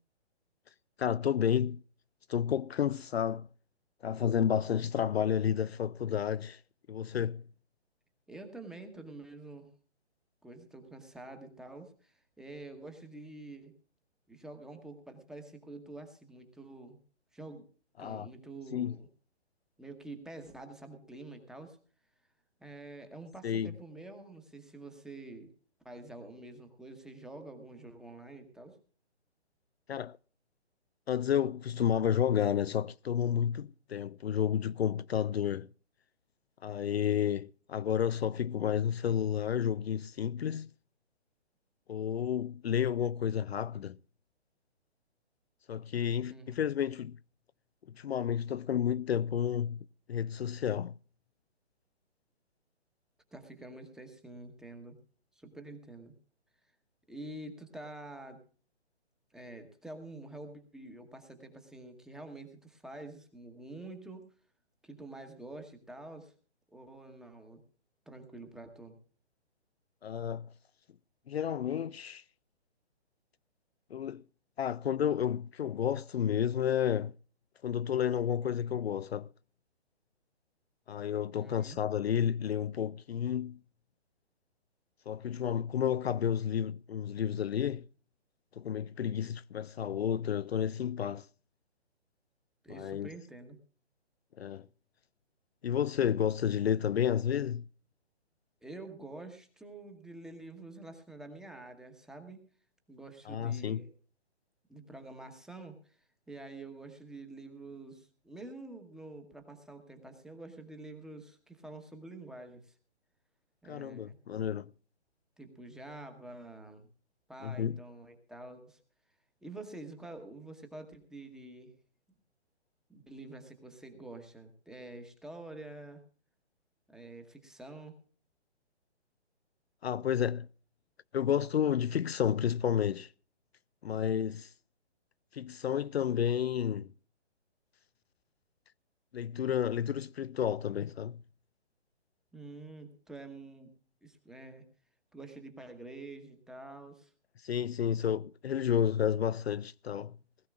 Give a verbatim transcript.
Cara, tô bem. Estou um pouco cansado. Tava fazendo bastante trabalho ali da faculdade. E você? Eu também tô no mesmo coisa, tô cansado e tal. É, eu gosto de jogar um pouco para desaparecer quando eu tô assim, muito jogando, Ah, sim, muito meio que pesado, sabe, o clima e tal. É, é um sei. passatempo meu, não sei se você faz a mesma coisa, você joga algum jogo online e tal. Cara, antes eu costumava jogar, né? Só que toma muito tempo o jogo de computador. Aí, agora eu só fico mais no celular, joguinho simples, ou leio alguma coisa rápida. Só que, inf- Uhum. infelizmente, ultimamente eu tô ficando muito tempo em rede social. Tu tá ficando muito tempo assim, entendo, super entendo. E tu tá É, tu tem algum hobby ou passatempo assim que realmente tu faz mu- muito, que tu mais gosta e tal? Ou não? Tranquilo pra tu? Ah, geralmente. Eu- ah, quando eu, eu- o que eu gosto mesmo é quando eu tô lendo alguma coisa que eu gosto, sabe? Aí eu tô Uhum. cansado ali, leio um pouquinho. Só que ultimamente, como eu acabei os livros, uns livros ali, tô com meio que preguiça de começar outra, eu tô nesse impasse. Eu super Mas, entendo. é. E você, gosta de ler também às vezes? Eu gosto de ler livros relacionados à minha área, sabe? Gosto Ah, sim. de, de programação, e aí eu gosto de livros, mesmo no, para passar o tempo assim, eu gosto de livros que falam sobre linguagens. Caramba, maneiro. Tipo Java, Uhum. Python e tal. E vocês, qual, você, qual é o tipo de, de, de livro assim que você gosta? É história, é ficção? Ah, pois é. Eu gosto de ficção, principalmente. Mas ficção e também leitura, leitura espiritual também, sabe? Hum, tu é, um- es- é, tu gosta de ir para a igreja e tal? Sim, sim, sou religioso, rezo bastante e tal.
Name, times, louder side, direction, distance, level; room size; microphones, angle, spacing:
voice 1, 1.0-1.8 2.3-3.5 4.0-6.6 6.9-7.4 18.0-18.3 18.7-18.9 23.4-23.7 29.9-30.2 31.1-35.7 36.6-40.7 41.9-44.0 45.7-47.2 48.0-49.8 50.1-50.9 70.0-70.5 71.3-72.2 73.9-74.2 74.6-77.1 77.6-79.3 80.9-83.6 85.1-87.8 88.6-91.2 92.7-93.1 94.4-94.7 95.6-97.6 103.3-103.8 113.7-114.7 117.4-117.8 129.8-130.5 131.1-133.1 133.8-134.5 135.3-136.9 139.1-141.2 147.4-150.1, left 9 dB, 65° left, 0.5 m, -31 dB
voice 2, 8.3-9.7 10.4-13.7 14.3-17.0 17.3-17.6 18.0-19.1 19.8-21.8 22.6-25.5 25.8-28.8 46.3-46.5 53.3-55.0 55.3-56.1 57.1-58.4 59.3-64.3 64.8-66.3 66.7-67.6 68.1-69.0 81.3-81.8 92.6-93.6 98.6-102.4 102.9-103.9 104.7-106.0 106.3-112.7 113.6-114.2 115.4-116.9 117.3-118.8 119.4-121.7 122.9-126.0 126.9-128.0 142.3-143.7 144.0-144.6 145.1-147.1, right 2 dB, ahead, 1.1 m, -47 dB
20.0 x 14.5 x 2.4 m
figure-of-eight pair, 140°, 34 cm